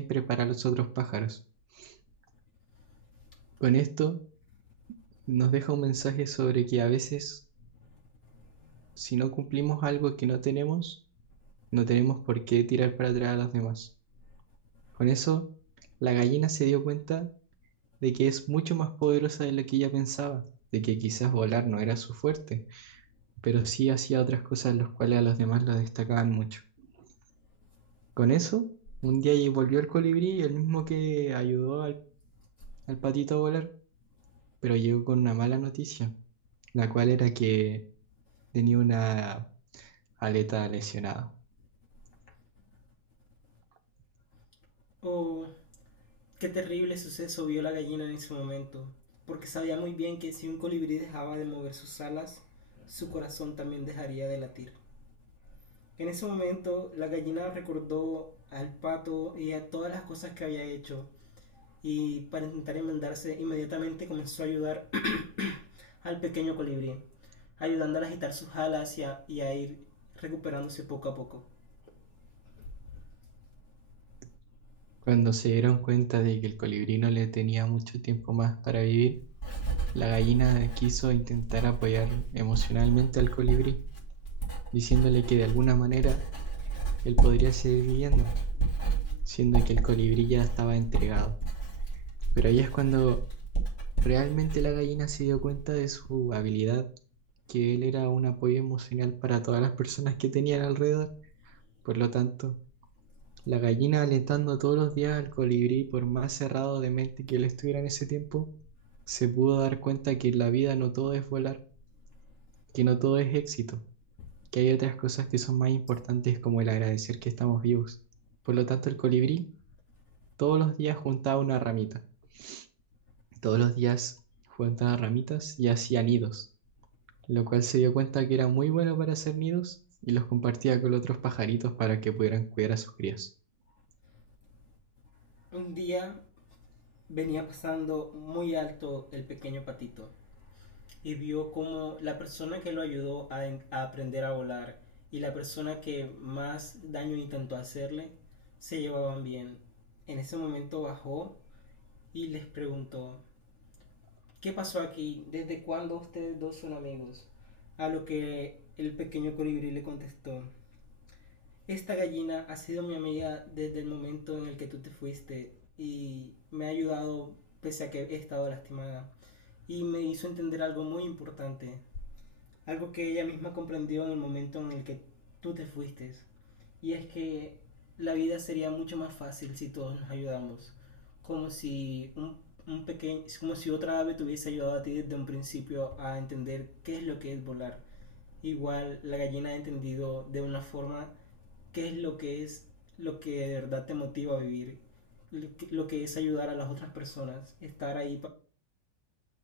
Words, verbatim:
prepara a los otros pájaros. Con esto nos deja un mensaje sobre que a veces, si no cumplimos algo que no tenemos, no tenemos por qué tirar para atrás a los demás. Con eso, la gallina se dio cuenta de que es mucho más poderosa de lo que ella pensaba, de que quizás volar no era su fuerte, pero sí hacía otras cosas las cuales a los demás la destacaban mucho. Con eso, un día volvió el colibrí, el mismo que ayudó al, al patito a volar, pero llegó con una mala noticia, la cual era que tenía una aleta lesionada. Oh, qué terrible suceso vio la gallina en ese momento, porque sabía muy bien que si un colibrí dejaba de mover sus alas, su corazón también dejaría de latir. En ese momento, la gallina recordó al pato y a todas las cosas que había hecho, y para intentar enmendarse, inmediatamente comenzó a ayudar al pequeño colibrí, ayudándole a agitar sus alas y a, y a ir recuperándose poco a poco. Cuando se dieron cuenta de que el colibrí no le tenía mucho tiempo más para vivir, la gallina quiso intentar apoyar emocionalmente al colibrí, diciéndole que de alguna manera él podría seguir viviendo, siendo que el colibrí ya estaba entregado. Pero ahí es cuando realmente la gallina se dio cuenta de su habilidad, que él era un apoyo emocional para todas las personas que tenían alrededor. Por lo tanto, la gallina, alentando todos los días al colibrí, por más cerrado de mente que él estuviera en ese tiempo, se pudo dar cuenta que en la vida no todo es volar, que no todo es éxito, que hay otras cosas que son más importantes, como el agradecer que estamos vivos. Por lo tanto, el colibrí todos los días juntaba una ramita. Todos los días juntaba ramitas y hacía nidos, lo cual se dio cuenta que era muy bueno para hacer nidos y los compartía con otros pajaritos para que pudieran cuidar a sus crías. Un día venía pasando muy alto el pequeño patito y vio como la persona que lo ayudó a, a aprender a volar y la persona que más daño intentó hacerle se llevaban bien. En ese momento bajó y les preguntó: ¿qué pasó aquí? ¿Desde cuándo ustedes dos son amigos? A lo que el pequeño colibrí le contestó: esta gallina ha sido mi amiga desde el momento en el que tú te fuiste y me ha ayudado pese a que he estado lastimada, y me hizo entender algo muy importante, algo que ella misma comprendió en el momento en el que tú te fuiste, y es que la vida sería mucho más fácil si todos nos ayudamos, como si un, un pequeño, como si otra ave te hubiese ayudado a ti desde un principio a entender qué es lo que es volar. Igual la gallina ha entendido de una forma qué es lo que es lo que de verdad te motiva a vivir, lo que es ayudar a las otras personas, estar ahí para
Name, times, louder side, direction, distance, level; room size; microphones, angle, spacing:
voice 1, 0.0-1.4 1.8-1.9 3.6-4.2 5.3-7.4 9.0-11.0 11.7-13.9 15.0-15.4 16.0-17.3 18.0-20.4 20.7-23.0 23.4-26.6 28.2-28.7 29.0-31.9 32.9-33.7 34.6-36.1 36.7-37.8 38.5-39.4 39.7-39.9 40.2-41.3 75.1-79.1 79.9-83.8 84.7-86.2 87.0-88.3 89.3-91.3 92.3-93.2 94.0-96.9 97.5-101.1 101.8-102.5 103.5-108.5 109.1-111.6 112.7-113.8 114.5-117.9 118.5-119.4 120.4-122.0 122.3-122.6 123.4-124.1 124.6-126.4 127.3-129.8 130.0-133.3, right 10 dB, 75° right, 1.1 m, -27 dB
voice 2, 45.0-45.5 46.4-48.9 49.3-52.4 52.8-54.7 56.0-61.1 61.8-67.0 67.6-69.8 70.2-71.4 135.5-136.2 137.1-140.1 141.0-144.8 145.1-148.1 148.6-149.6 150.1-151.3 152.1-153.2 154.4-157.2 157.8-160.5 161.7-165.5 165.8-167.3 167.6-169.3 169.7-171.8 172.7-175.0 175.4-176.2 176.8-177.5 178.0-180.7 181.2-182.3 182.7-187.8 188.4-191.1 191.7-192.6 193.0-194.8 195.3-198.3, left 3 dB, 60° left, 0.8 m, -35 dB
Writing, 78.7-95.7 96.0-96.5, right 4 dB, 35° left, 1.6 m, -29 dB
7.9 x 2.7 x 5.9 m
omnidirectional pair, 2.2 m